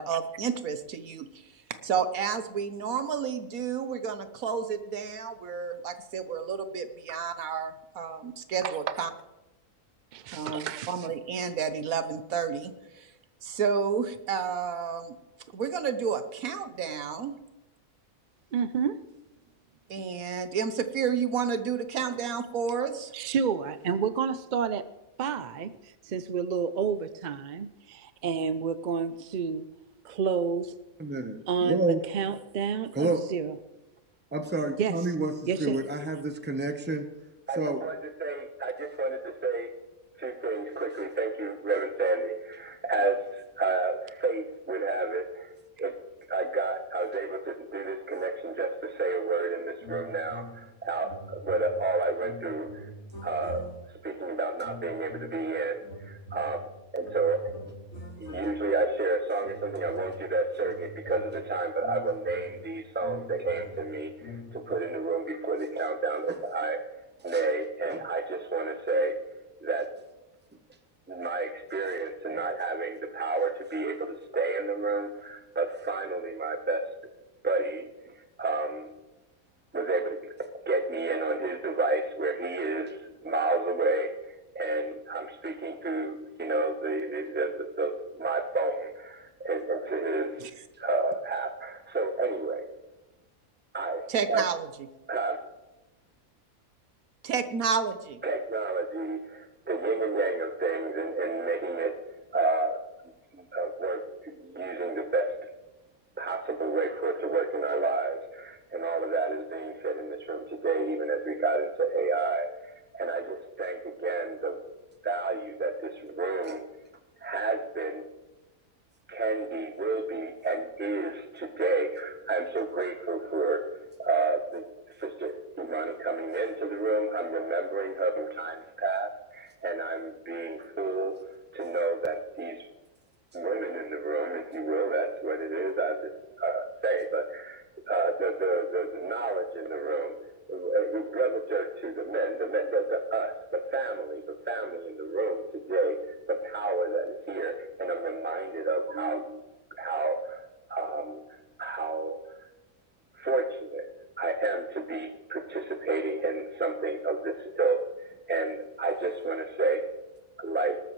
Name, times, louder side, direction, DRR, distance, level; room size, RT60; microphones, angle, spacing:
voice 1, 0.0-1.5 1.8-9.1 10.3-13.1 13.4-15.2 15.5-17.3 19.9-23.1 94.1-94.7 97.2-98.2, right 6 dB, 80° right, 10 dB, 1.4 m, -31 dB
voice 2, 8.6-8.9 10.1-11.1 18.5-19.0 23.1-24.8 25.2-25.7 26.0-29.7 30.0-30.7 31.5-33.6 34.8-35.0 35.5-35.8, right 6 dB, 55° right, 13 dB, 0.5 m, -30 dB
voice 3, 31.0-32.0 32.9-33.2 34.3-35.3 35.6-37.0 37.5-39.7 40.2-45.5 45.8-45.9 46.3-52.9 53.2-53.6 54.0-56.6 56.9-57.4 58.2-66.8 67.2-69.2 69.6-69.9 71.1-76.8 77.4-78.9 79.7-84.1 84.5-90.4 90.8-92.6 93.7-94.5 95.1-95.4 98.2-101.9 102.3-102.8 103.3-105.3 106.2-112.5 112.9-114.6 115.0-116.6 117.2-118.0 119.1-123.6 124.0-124.6 125.0-131.1 131.5-132.7 133.3-140.2 140.5-146.0 146.3-149.4 149.8-150.4 150.7-151.2 151.6-152.2 153.1-153.9 154.2-157.9 158.3-159.8 160.4-160.8, right 3 dB, 10° right, 7 dB, 0.8 m, -30 dB
sound 1, 49.8-50.7 51.0-54.1 54.6-55.5 55.8-58.9 59.4-64.8, left 1 dB, 55° left, 2.2 m, -45 dB
20.0 x 13.0 x 3.2 m, 1.0 s
omnidirectional pair, 1.5 m